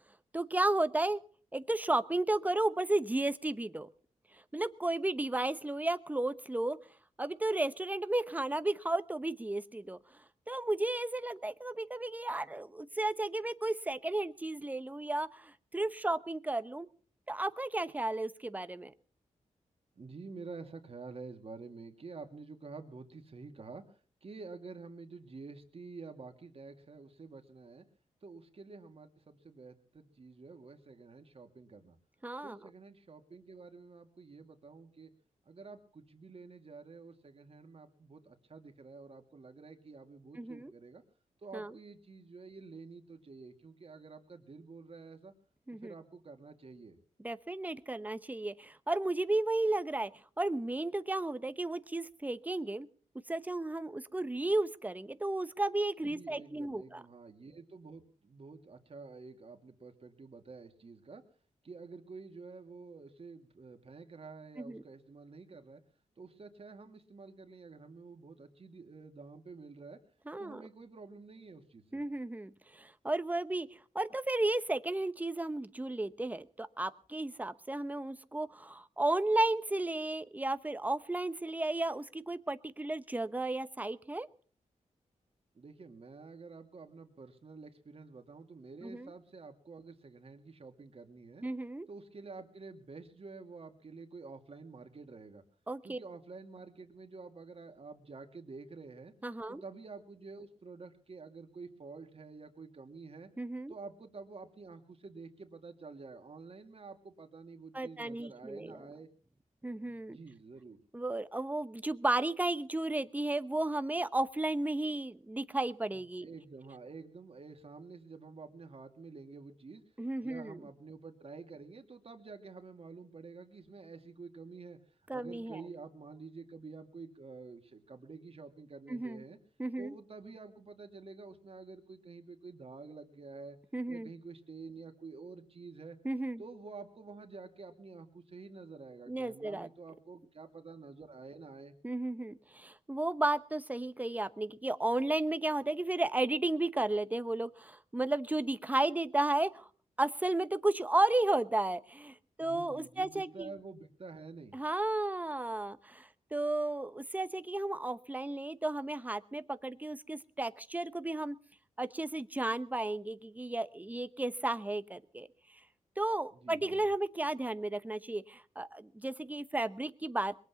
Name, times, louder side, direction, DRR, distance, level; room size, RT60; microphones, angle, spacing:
voice 1, 0.3-1.2 1.5-3.9 4.5-6.8 7.2-10.0 10.5-16.9 17.3-18.9 32.2-32.6 40.4-40.7 41.5-41.7 45.7-45.9 47.2-50.1 50.4-52.9 53.3-57.0 64.6-64.8 70.3-70.6 71.9-73.7 73.9-84.3 88.8-89.1 91.4-91.9 95.7-96.0 99.2-99.6 103.4-103.7 107.7-108.8 109.6-110.2 110.9-116.3 120.0-120.6 125.1-125.6 128.9-129.2 129.6-129.9 133.7-134.1 136.0-136.4 139.1-139.7 141.8-149.7 150.0-153.5 154.5-161.4 161.8-165.3 166.0-170.3, right 2 dB, 10° right, 12 dB, 1.0 m, -33 dB
voice 2, 20.0-23.8 24.2-27.9 28.2-32.0 32.4-35.1 35.5-41.0 41.4-45.3 45.8-47.0 56.1-61.2 61.6-65.8 66.2-70.0 70.4-72.0 85.5-91.4 91.9-95.4 95.8-99.1 99.5-103.3 103.7-109.1 110.1-110.8 115.9-119.8 120.2-124.8 125.1-129.4 129.8-133.6 133.9-136.0 136.4-141.7 152.4-154.6 166.3-166.9, right 4 dB, 50° right, 5 dB, 2.5 m, -49 dB
22.0 x 8.2 x 7.1 m, 0.43 s
wide cardioid pair, 90°, 13 cm